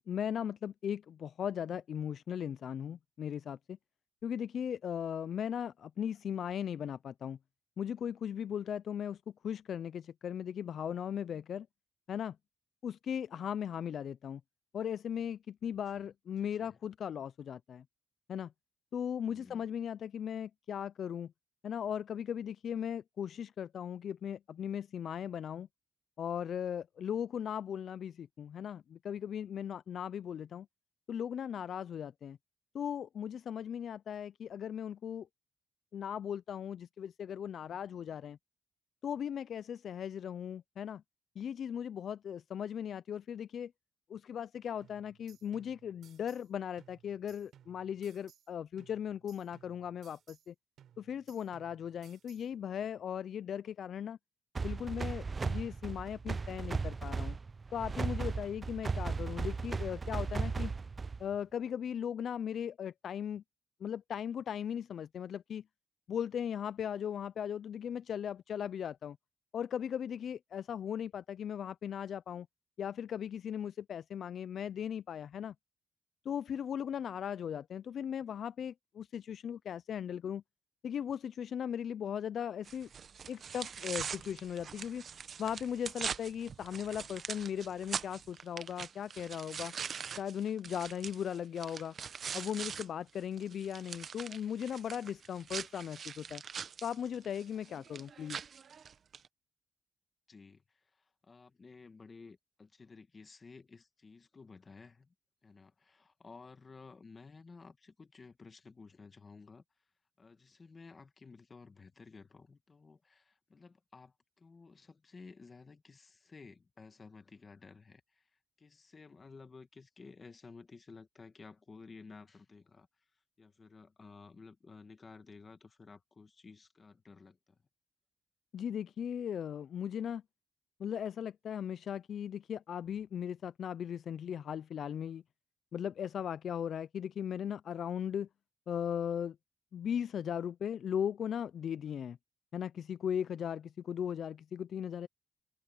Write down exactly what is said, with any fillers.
मैं ना मतलब एक बहुत ज़्यादा इमोशनल इंसान हूँ मेरे हिसाब से, क्योंकि देखिए अ, मैं ना अपनी सीमाएँ नहीं बना पाता हूँ। मुझे कोई कुछ भी बोलता है तो मैं उसको खुश करने के चक्कर में देखिए भावनाओं में बहकर, है ना? उसके हाँ में हाँ मिला देता हूँ और ऐसे में कितनी बार मेरा अच्छा। खुद का लॉस हो जाता है, है ना? तो मुझे हुँ, समझ में नहीं आता कि मैं क्या करूँ, है ना? और कभी-कभी देखिए मैं कोशिश करता हूँ कि अपने अपनी मैं सीमाएँ बनाऊँ और लोगों को ना बोलना भी सीखूँ, है ना? कभी-कभी मैं ना ना भी बोल देता हूँ, तो लोग ना नाराज़ हो जाते हैं। तो मुझे समझ में नहीं आता है कि अगर मैं उनको ना बोलता हूँ, जिसकी वज़ह से अगर वो नाराज़ हो जा रहे हैं, तो भी मैं कैसे सहज रहूँ, है ना? ये चीज़ मुझे बहुत अ, समझ में नहीं आती और फिर देखिए उसके बाद से क्या होता है ना कि मुझे एक डर बना रहता है कि अगर मान लीजिए अगर अ, फ्यूचर में उनको मना करूँगा मैं वापस से, तो फिर से वो नाराज़ हो जाएँगे। तो यही भय और ये डर के कारण ना बिल्कुल मैं ये सीमाएँ अपनी तय नहीं कर पा रहा हूँ। तो आप ही मुझे बताइए कि मैं क्या करूँ? देखिए अ, क्या होता है ना कि अ, कभी-कभी लोग ना मेरे अ, टाइम मतलब टाइम को टाइम ही नहीं समझते मतलब कि बोलते हैं यहाँ पे आ जाओ, वहाँ पे आ जाओ, तो देखिए मैं चला चला भी जाता हूँ। और कभी-कभी देखिए ऐसा हो नहीं पाता कि मैं वहाँ पे ना जा पाऊँ या फिर कभी किसी ने मुझसे पैसे माँगे, मैं दे नहीं पाया, है ना? तो फिर वो लोग ना नाराज़ हो जाते हैं, तो फिर मैं वहाँ पे उस सिचुएशन को कैसे हैंडल करूँ? देखिए वो सिचुएशन ना मेरे लिए बहुत ज़्यादा ऐसी एक टफ़ अ, सिचुएशन हो जाती है क्योंकि वहाँ पे मुझे ऐसा लगता है कि सामने वाला पर्सन मेरे बारे में क्या सोच रहा होगा, क्या कह रहा होगा? शायद उन्हें ज़्यादा ही बुरा लग गया होगा। अब वो मेरे से बात करेंगे भी या नहीं? तो मुझे ना बड़ा डिस्कम्फ़र्ट सा महसूस होता है। तो आप मुझे बताइए कि मैं क्या करूँ प्लीज़? जी। आपने बड़े अच्छे तरीके से इस चीज़ को बताया है, है ना? और अ, मैं ना आपसे कुछ प्रश्न पूछना चाहूँगा अ, जिससे मैं आपकी मदद और बेहतर कर पाऊँ। तो मतलब आपको सबसे ज़्यादा किससे असहमति का डर है? किससे मतलब किसके असहमति से लगता है कि आपको अगर ये ना कर देगा या फिर अ, मतलब अ, नकार देगा तो फिर आपको उस चीज़ का डर लगता है? जी देखिए अ, मुझे ना मतलब ऐसा लगता है हमेशा कि देखिए अभी मेरे साथ ना अभी रिसेंटली हाल-फिलहाल में ही मतलब ऐसा वाक़या हो रहा है कि देखिए मैंने ना अराउंड अ, बीस हज़ार रुपए लोगों को ना दे दिए हैं। है ना? किसी को एक हज़ार किसी को दो हज़ार किसी को तीन हज़ार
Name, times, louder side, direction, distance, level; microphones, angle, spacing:
voice 1, 0.0-3.8 4.2-7.4 7.8-9.2 9.4-11.7 12.1-12.4 12.8-14.4 14.7-17.8 18.3-18.5 18.9-21.3 21.6-25.7 26.2-30.7 31.1-32.4 32.7-35.3 35.9-38.4 39.0-41.0 41.4-43.7 44.1-50.5 51.0-54.2 54.6-57.4 57.7-60.7 61.2-63.4 63.8-65.6 66.1-69.2 69.5-72.5 72.8-75.5 76.3-80.4 80.8-82.9 83.3-85.0 85.4-89.7 90.1-91.9 92.3-96.4 96.8-98.4 128.5-130.2 130.8-135.2 135.7-138.3 138.7-139.4 139.7-142.2 142.5-145.1, left 8 dB, 60° left, 0.3 m, -38 dB
voice 2, 16.3-16.8 19.3-19.7 100.3-100.6 100.9-105.1 105.4-109.6 110.2-118.3 118.6-122.9 123.4-127.6, left 4 dB, 30° left, 1.4 m, -54 dB
sound 1, 44.8-46.5 46.8-48.5 48.8-50.5 50.8-52.5, right 10 dB, 70° right, 7.9 m, -62 dB
sound 2, 54.5-61.3, right 4 dB, 30° right, 0.3 m, -36 dB
sound 3, 82.6-92.9 93.2-99.3, right 7 dB, 50° right, 0.8 m, -43 dB
cardioid pair, 130°, 0 cm